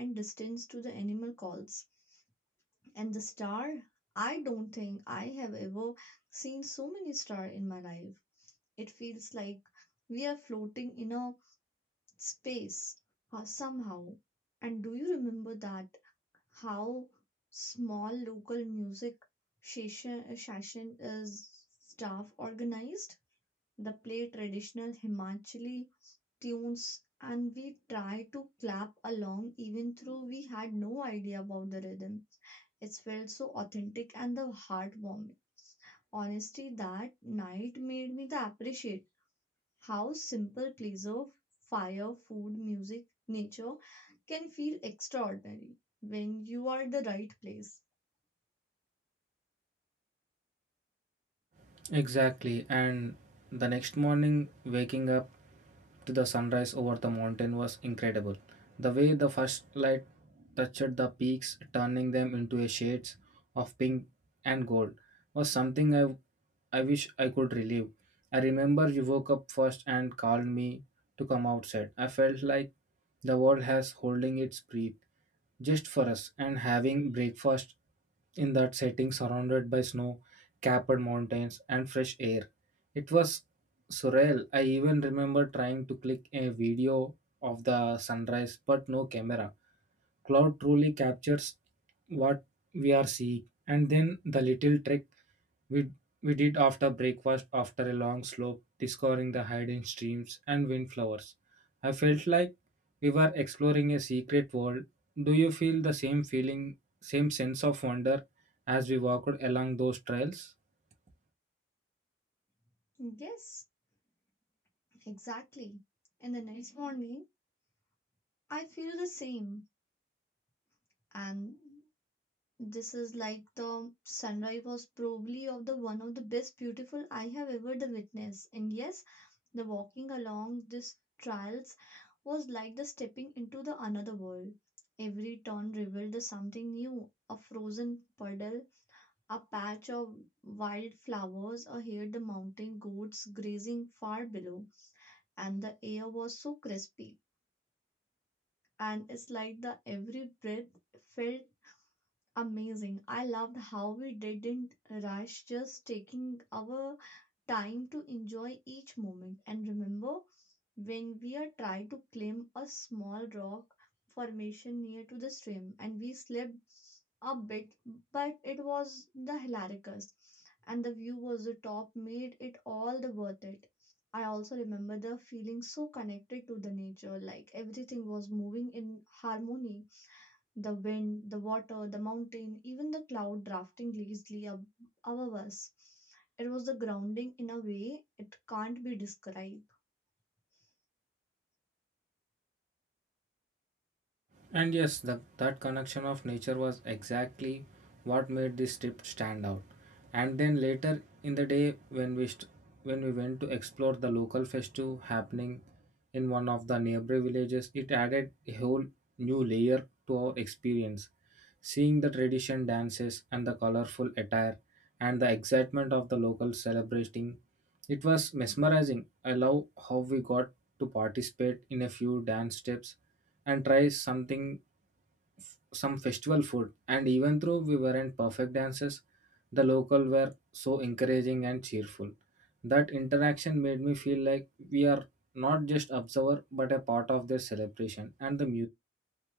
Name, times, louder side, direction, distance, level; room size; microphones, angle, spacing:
voice 1, 0.0-1.8 2.1-2.2 2.9-3.8 4.1-8.1 8.8-9.8 10.1-11.3 12.2-12.9 13.3-14.1 14.6-15.9 16.5-17.1 17.5-19.1 19.6-23.1 23.8-26.1 26.4-35.3 35.6-39.0 39.8-41.3 41.7-43.0 43.3-45.8 46.0-47.7 113.0-113.6 115.0-115.8 116.2-117.2 118.5-119.6 121.1-121.8 122.6-129.3 129.5-130.9 131.2-134.5 135.0-147.1 148.8-150.8 151.1-151.7 152.3-160.2 160.8-163.6 164.2-173.6 173.8-184.7 185.0-189.6, equal, 15° left, 0.6 m, -40 dB
voice 2, 51.9-53.1 53.5-55.2 56.1-58.4 58.8-60.0 60.6-63.1 63.6-64.0 64.4-64.9 65.3-66.1 66.7-67.9 68.3-70.8 71.2-72.7 73.2-74.9 75.6-77.6 78.4-80.2 80.6-82.4 83.0-83.4 83.9-87.1 87.4-89.5 90.2-91.5 92.1-92.4 92.7-93.4 93.7-95.0 95.7-95.9 96.2-101.3 101.8-102.5 103.0-104.8 105.2-106.7 107.0-108.2 108.7-110.5 194.5-197.6 198.1-199.6 200.1-202.3 202.8-205.6 206.1-208.9 209.2-209.8 210.1-211.1 211.6-214.5 215.0-217.3 217.9-220.5 220.8-222.9 223.5-224.6 225.7-229.0 229.5-232.1 232.6-235.0 235.4-238.7, right 2 dB, 45° right, 0.4 m, -30 dB
2.2 x 2.1 x 2.9 m
head